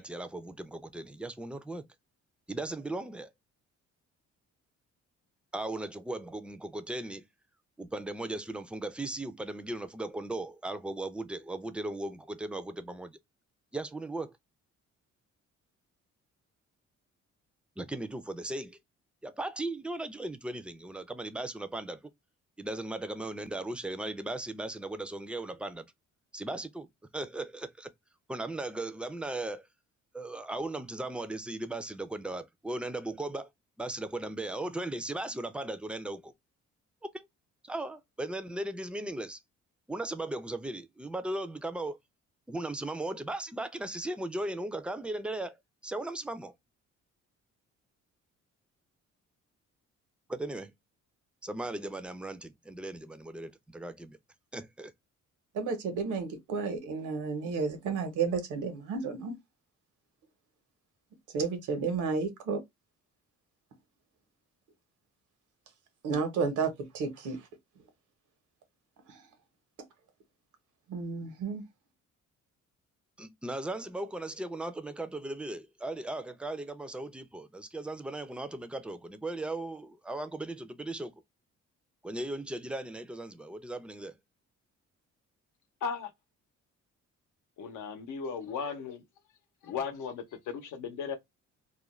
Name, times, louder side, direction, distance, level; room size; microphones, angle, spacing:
voice 1, 0.0-1.8 2.5-3.3 5.5-7.3 7.8-13.2 13.7-14.3 17.8-18.8 19.2-22.0 22.6-25.8 26.3-26.9 27.1-27.9 28.3-29.7 30.1-33.5 33.8-36.3 37.1-37.3 37.6-39.4 39.9-42.0 42.5-45.6 45.8-46.5 50.3-50.7 51.4-54.2 54.5-54.9 73.2-81.1 82.0-84.2, right 2 dB, 5° right, 0.3 m, -37 dB
voice 2, 55.5-59.4 61.3-62.6 66.0-67.4 69.1-69.2 70.9-71.6, right 5 dB, 85° right, 0.9 m, -32 dB
voice 3, 87.6-89.0 89.6-91.2, left 6 dB, 80° left, 0.7 m, -36 dB
2.4 x 2.1 x 3.0 m
cardioid pair, 90°, 30 cm